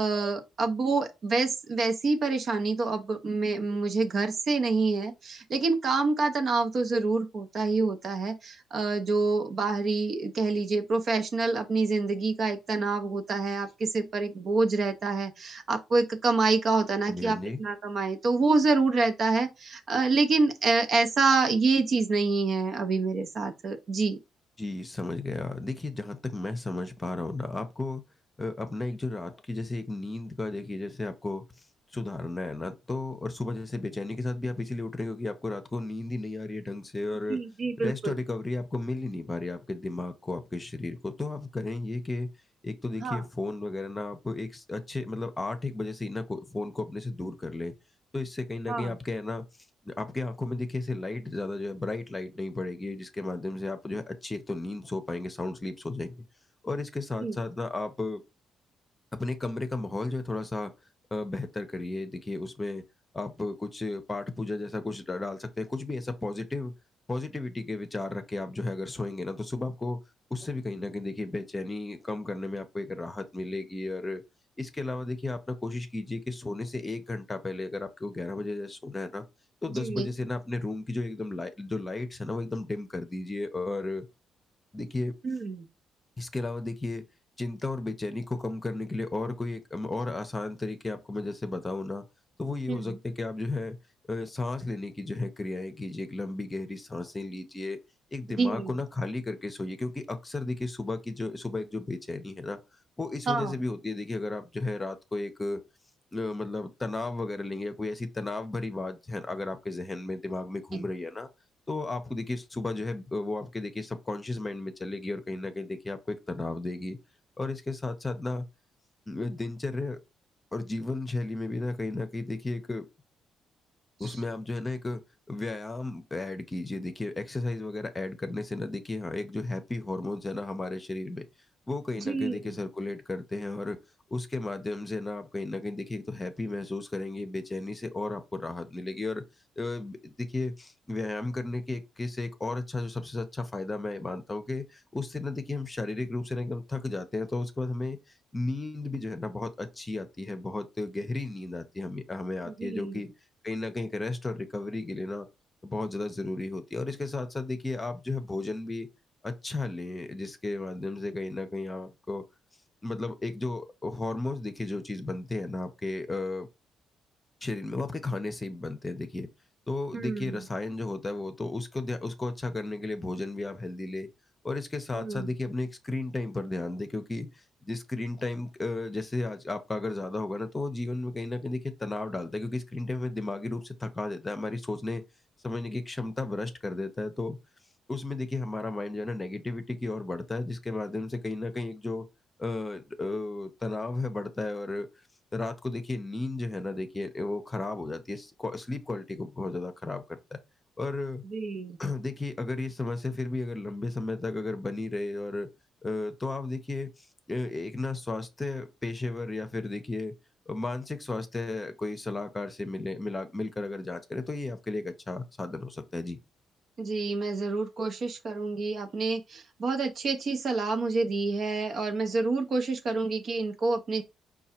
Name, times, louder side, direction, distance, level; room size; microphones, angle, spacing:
voice 1, 0.0-24.2 37.3-38.1 43.0-43.2 48.7-48.9 57.2-57.3 79.7-80.1 85.2-85.7 92.7-93.0 98.4-98.7 103.3-103.5 110.7-110.8 124.0-124.1 132.0-132.5 152.5-153.0 169.9-170.4 175.0-175.3 201.3-201.8 216.8-224.0, right 3 dB, 50° right, 0.8 m, -27 dB
voice 2, 17.1-17.6 24.6-28.0 28.4-31.4 31.9-37.4 37.8-42.3 42.6-47.7 48.1-49.5 49.8-56.2 56.6-58.2 59.1-60.7 61.1-62.8 63.1-66.7 67.1-70.0 70.3-74.2 74.6-79.2 79.6-84.1 84.7-85.1 86.2-87.0 87.4-92.1 92.4-93.8 94.1-97.8 98.1-102.6 103.0-105.6 106.1-111.3 111.7-117.0 117.4-118.5 119.1-120.0 120.5-122.9 124.0-131.3 131.7-133.8 134.1-139.2 139.6-148.0 148.3-153.1 153.4-155.3 155.6-158.9 159.2-162.2 162.8-166.5 167.4-169.3 169.7-174.1 174.4-177.3 177.6-185.0 185.4-187.4 187.9-192.1 192.4-194.9 195.3-200.4 200.8-201.2 201.8-205.5 205.8-206.9 207.3-210.1 210.5-216.2, left 2 dB, 20° left, 0.7 m, -34 dB
4.7 x 2.3 x 4.3 m
cardioid pair, 90°, 0 cm